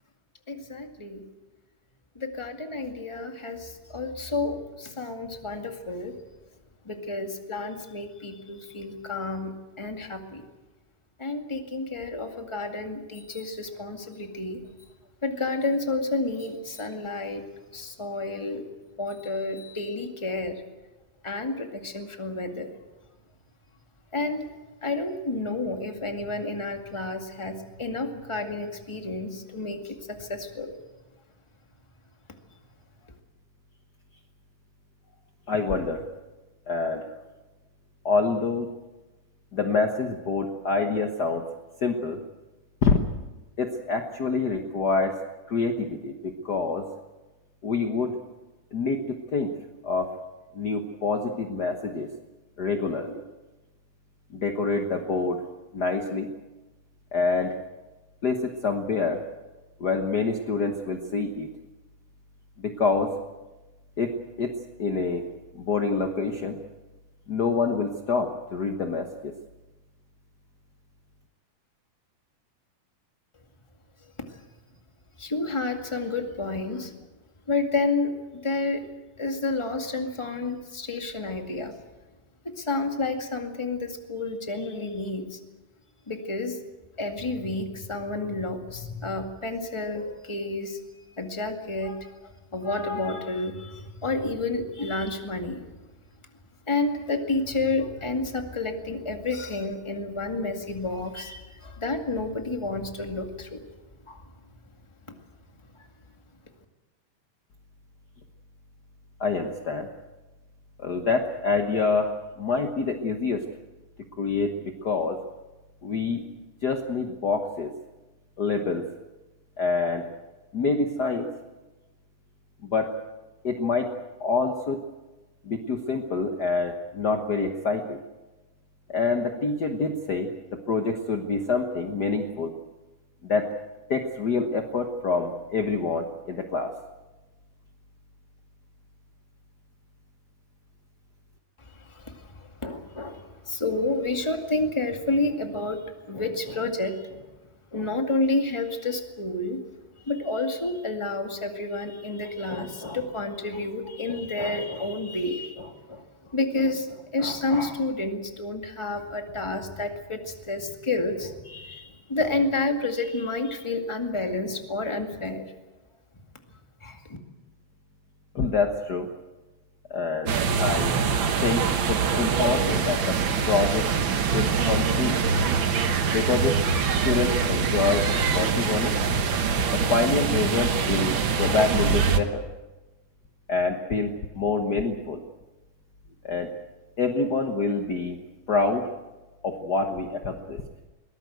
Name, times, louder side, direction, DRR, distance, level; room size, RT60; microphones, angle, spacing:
voice 1, 0.5-1.2 2.1-6.2 6.8-10.4 11.2-14.6 15.2-17.4 17.7-18.6 19.0-20.6 21.2-22.7 24.1-24.4 24.8-30.8 75.2-76.9 77.5-78.8 79.2-81.7 82.4-85.4 86.1-86.6 87.0-90.8 91.2-92.1 92.5-95.6 96.7-103.7 104.1-104.2 141.9-142.1 142.6-147.2 147.7-149.6 150.1-156.0 156.3-165.5 166.8-167.2, left 2 dB, 15° left, 4 dB, 1.4 m, -30 dB
voice 2, 35.5-36.0 36.7-37.1 38.0-38.7 39.5-41.4 41.8-42.2 42.8-43.0 43.6-45.2 45.5-46.9 47.6-48.2 48.7-49.5 49.8-50.2 50.5-52.1 52.6-53.2 54.3-55.4 55.7-56.3 57.1-57.5 58.2-59.2 59.8-61.5 62.6-63.2 64.0-65.3 65.5-66.6 67.3-69.3 109.2-109.9 110.8-113.4 114.2-115.2 115.8-116.3 116.6-117.7 118.4-118.9 119.6-120.1 120.5-121.3 122.6-122.9 123.4-123.9 124.2-124.8 125.4-128.0 128.9-132.5 133.2-133.6 133.9-136.7 168.3-169.1 169.9-171.0 171.4-173.9 174.3-175.2 176.1-176.6 177.0-178.9 179.7-182.4 183.5-185.2 186.2-186.5 187.0-188.2 188.5-188.9 189.4-190.6, left 4 dB, 65° left, 4 dB, 0.9 m, -26 dB
sound 1, 170.3-182.2, right 5 dB, 55° right, 1.4 m, -24 dB
22.5 x 19.5 x 8.0 m, 1.1 s
omnidirectional pair, 3.8 m